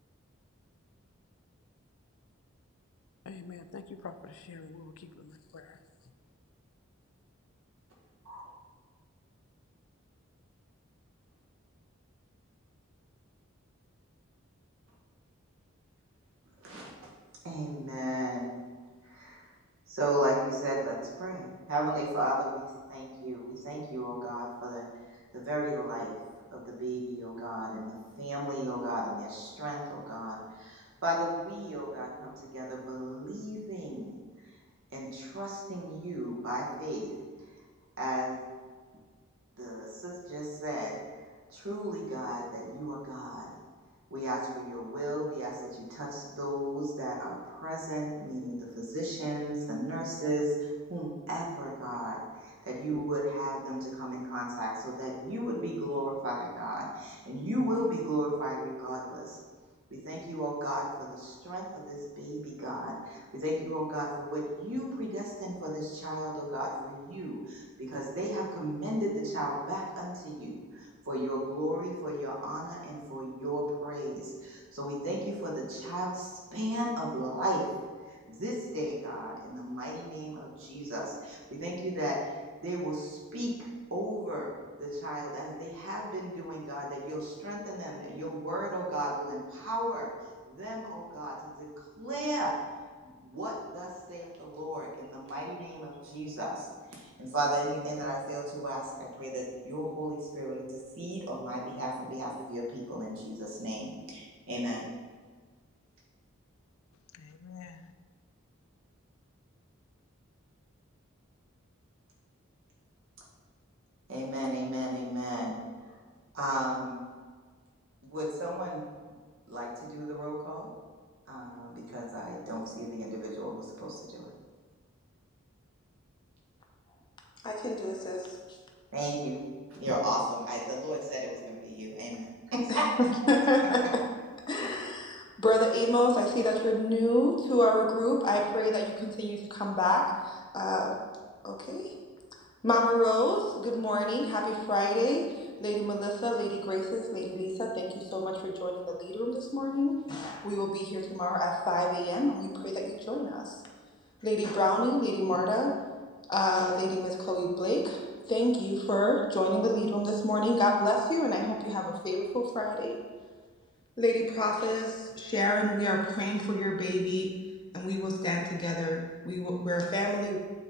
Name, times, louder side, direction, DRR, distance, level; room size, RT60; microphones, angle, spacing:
voice 1, 3.3-5.8 107.1-107.9, left 5 dB, 85° left, 11 dB, 0.4 m, -46 dB
voice 2, 16.6-17.1 17.4-18.6 19.1-19.4 19.9-22.6 22.9-24.9 25.3-26.1 26.5-34.1 34.9-37.1 38.0-38.4 39.6-40.9 41.5-43.5 44.1-59.4 59.9-77.7 78.1-82.2 82.6-84.5 84.8-90.1 90.5-91.7 92.0-92.5 93.0-104.9 114.1-115.6 116.3-117.0 118.0-118.8 119.5-120.7 121.3-124.3 128.9-129.4 129.7-133.1, right 1 dB, 75° right, -3 dB, 1.8 m, -35 dB
voice 3, 127.4-128.4 132.7-132.8 133.3-133.9 134.5-140.9 141.4-141.9 142.6-145.3 145.6-153.6 154.2-155.7 156.3-163.0 164.0-167.3 167.7-170.4, left 1 dB, 20° left, 1 dB, 0.7 m, -28 dB
8.5 x 4.1 x 3.9 m, 1.5 s
head